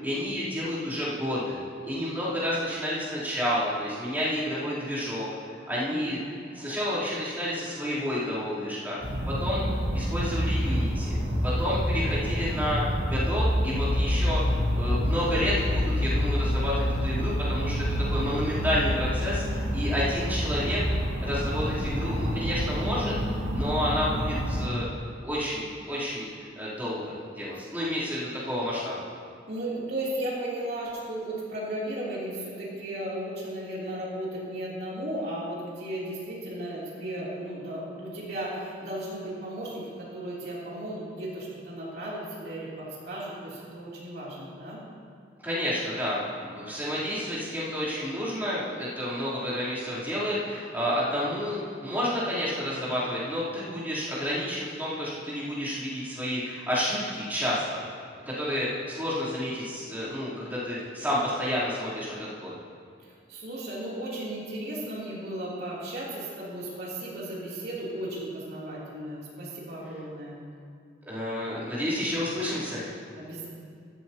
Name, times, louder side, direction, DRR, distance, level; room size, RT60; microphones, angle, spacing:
voice 1, 0.0-6.2 6.5-9.0 9.3-9.6 9.9-11.2 11.4-20.8 21.2-23.1 23.5-24.9 25.2-29.0 45.4-57.8 58.2-62.5 71.1-73.0, equal, 10° right, -11 dB, 3.3 m, -30 dB
voice 2, 5.9-6.3 29.5-44.8 63.3-70.4 73.1-73.5, right 1 dB, 55° right, -7 dB, 3.1 m, -35 dB
sound 1, 9.0-24.7, equal, 80° right, 3.5 m, -27 dB
15.0 x 13.5 x 2.9 m, 2.2 s
head